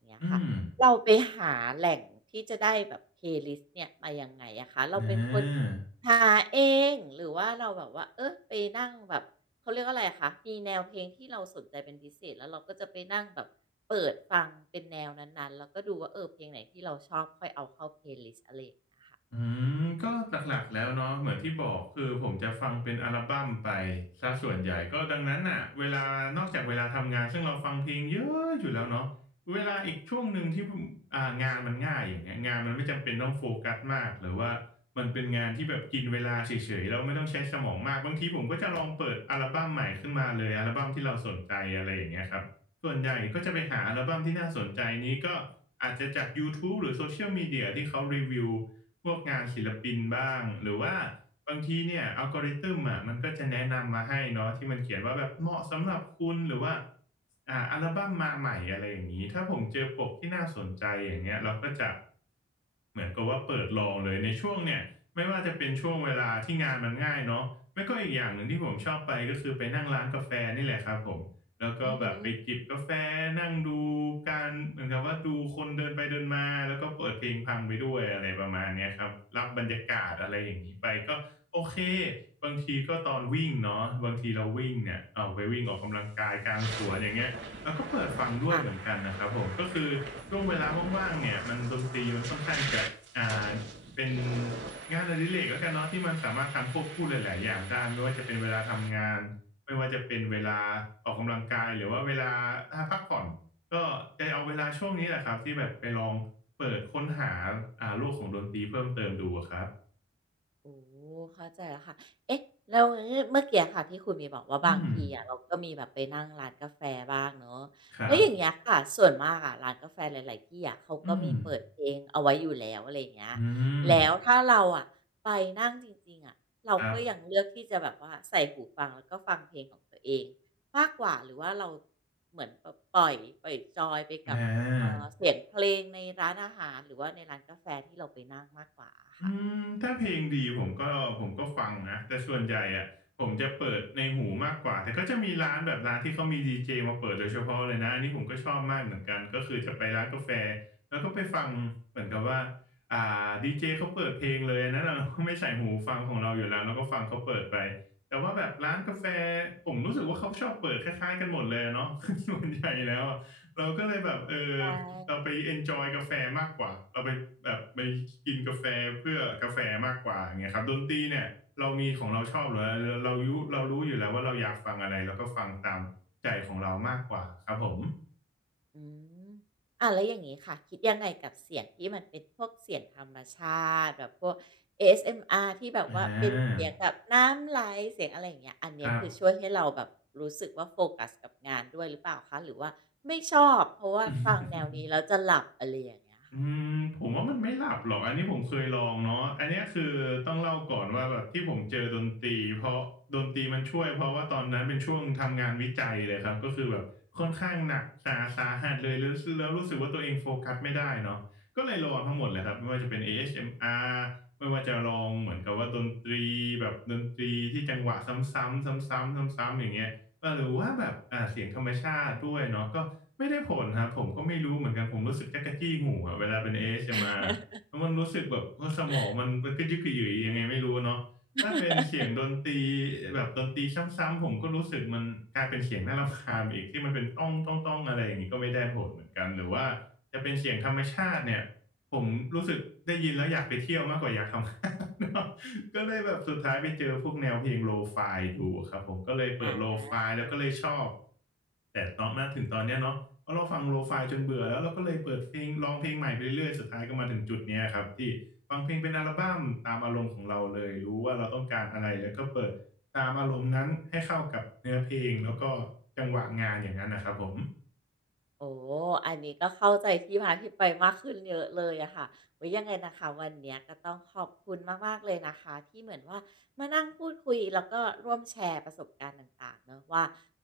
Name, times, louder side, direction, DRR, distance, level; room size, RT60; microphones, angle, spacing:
voice 1, 0.2-0.7 5.0-5.8 19.3-29.1 29.5-34.6 35.0-42.4 42.8-45.5 45.8-48.6 49.0-51.1 51.5-56.8 57.5-61.9 62.9-64.9 65.2-67.5 67.8-71.2 71.6-81.3 81.5-82.2 82.4-87.3 87.6-90.0 90.3-92.9 93.1-93.6 94.0-94.5 94.9-99.3 99.7-103.3 103.7-106.2 106.6-109.7 114.6-115.0 117.9-118.2 121.0-121.5 123.3-124.0 126.8-126.9 134.3-135.0 139.2-142.8 143.2-150.6 150.9-152.5 152.9-157.7 158.1-164.8 165.1-171.3 171.6-175.9 176.2-177.9 185.9-186.6 188.8-189.0 194.1-194.3 194.7-194.8 196.3-206.8 207.1-211.2 211.6-214.1 214.4-219.9 220.2-222.9 223.2-227.4 227.7-231.0 231.4-239.8 240.1-241.4 241.9-242.6 242.9-244.5 245.0-250.9 251.7-253.0 253.3-258.2 258.5-262.5 262.9-265.7 266.0-267.4, left 2 dB, 90° left, 0 dB, 3.9 m, -32 dB
voice 2, 0.8-2.0 2.3-2.9 3.2-5.5 6.0-9.2 9.7-12.0 12.2-13.4 13.9-18.7 71.8-72.3 88.5-88.6 110.6-112.4 112.7-117.7 118.1-123.4 123.8-124.8 125.2-126.3 126.6-129.7 130.0-130.2 130.7-131.8 132.3-132.5 132.9-134.4 134.8-137.4 137.7-138.9 164.6-165.1 178.8-179.4 179.8-181.1 181.5-182.0 182.4-184.3 184.8-189.9 190.1-191.1 191.4-192.7 193.0-196.0 226.9-227.4 228.9-229.1 231.4-231.8 249.4-250.3 268.4-272.1 272.4-273.6 273.8-276.2 276.6-278.6 279.0-279.1 279.4-280.1, right 4 dB, 25° right, 15 dB, 0.6 m, -30 dB
sound 1, 85.7-86.0 86.4-98.9, right 3 dB, 65° right, 2.6 m, -41 dB
11.0 x 8.9 x 6.1 m, 0.44 s
head